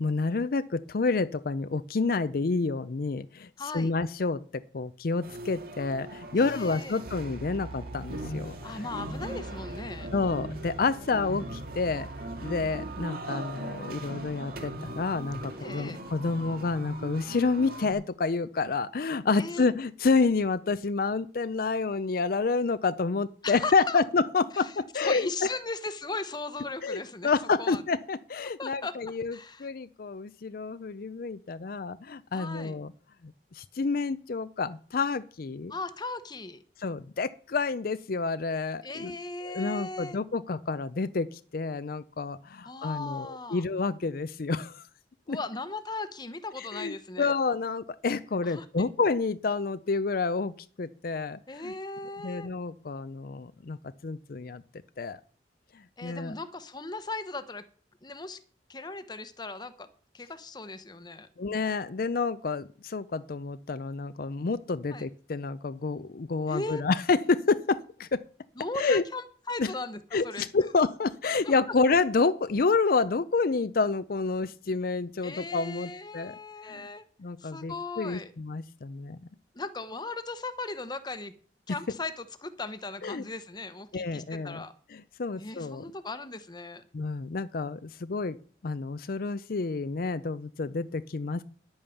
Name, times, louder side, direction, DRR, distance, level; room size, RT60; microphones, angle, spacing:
voice 1, 0.0-3.5 3.7-8.9 10.1-12.1 12.4-25.3 26.8-29.3 29.6-32.9 33.2-35.7 36.8-39.1 39.4-44.8 45.3-45.4 46.7-51.7 52.2-53.8 54.0-54.6 55.0-55.2 56.0-56.4 61.4-68.2 68.8-69.0 69.6-69.7 70.1-76.3 76.7-76.8 77.2-79.2 83.0-83.2 83.9-84.6 84.9-85.8 86.9-88.4 88.6-91.4, left 4 dB, 55° left, 13 dB, 0.5 m, -29 dB
voice 2, 3.6-3.9 6.4-7.0 8.6-10.1 15.6-16.0 19.4-19.6 23.4-24.0 24.5-27.3 27.6-27.8 28.6-29.0 29.3-29.7 32.3-32.8 35.7-36.6 38.8-40.2 42.7-43.6 45.3-47.3 48.4-48.9 51.5-52.5 56.0-57.6 58.0-58.4 58.7-59.9 60.1-61.3 64.9-65.0 66.5-66.8 68.6-70.5 71.4-71.5 75.2-77.0 77.4-78.3 79.5-81.3 81.7-84.7 85.4-86.8, left 3 dB, 25° left, 11 dB, 1.0 m, -37 dB
sound 1, 5.2-17.9, right 1 dB, 55° right, 2.2 m, -40 dB
sound 2, 7.0-13.1, right 2 dB, 30° right, 0.4 m, -43 dB
10.5 x 8.7 x 7.0 m, 0.43 s
head